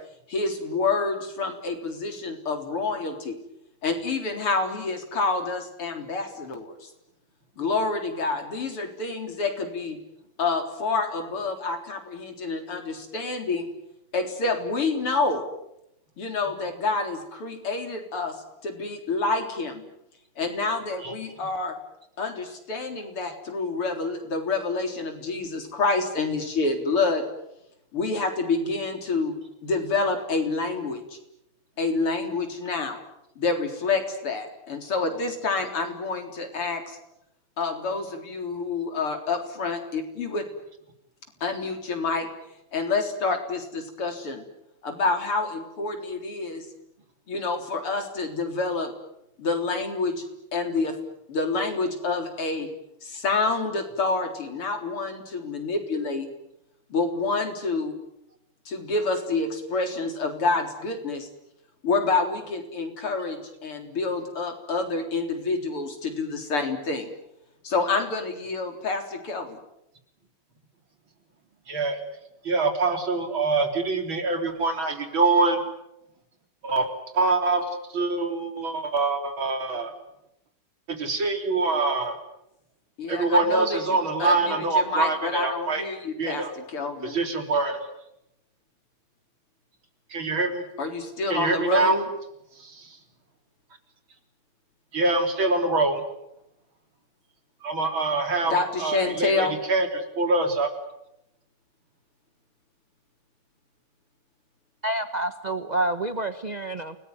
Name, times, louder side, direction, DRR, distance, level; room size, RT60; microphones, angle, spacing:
voice 1, 0.3-3.4 3.8-6.9 7.6-10.0 10.4-13.7 14.1-15.4 16.2-18.4 18.6-19.8 20.4-21.8 22.2-27.2 27.9-29.4 29.6-31.2 31.8-33.0 33.4-37.0 37.6-40.5 41.4-42.3 42.7-44.4 44.8-46.7 47.3-48.9 49.4-50.2 50.5-50.9 51.3-52.7 53.0-56.3 56.9-57.9 58.7-61.3 61.8-67.1 67.6-69.6 83.0-87.2 90.8-92.1 98.4-99.6, left 3 dB, 80° left, 5 dB, 4.7 m, -28 dB
voice 2, 71.7-72.0 72.4-75.6 76.6-76.9 77.1-77.7 77.9-79.9 81.0-82.2 83.1-85.8 86.2-86.5 87.0-87.8 90.1-90.6 91.3-92.0 94.9-96.0 97.6-99.9 100.2-100.7, right 3 dB, 60° right, 5 dB, 4.4 m, -24 dB
voice 3, 104.8-107.0, right 2 dB, 30° right, 10 dB, 0.9 m, -28 dB
29.0 x 19.5 x 9.5 m, 0.84 s
omnidirectional pair, 2.4 m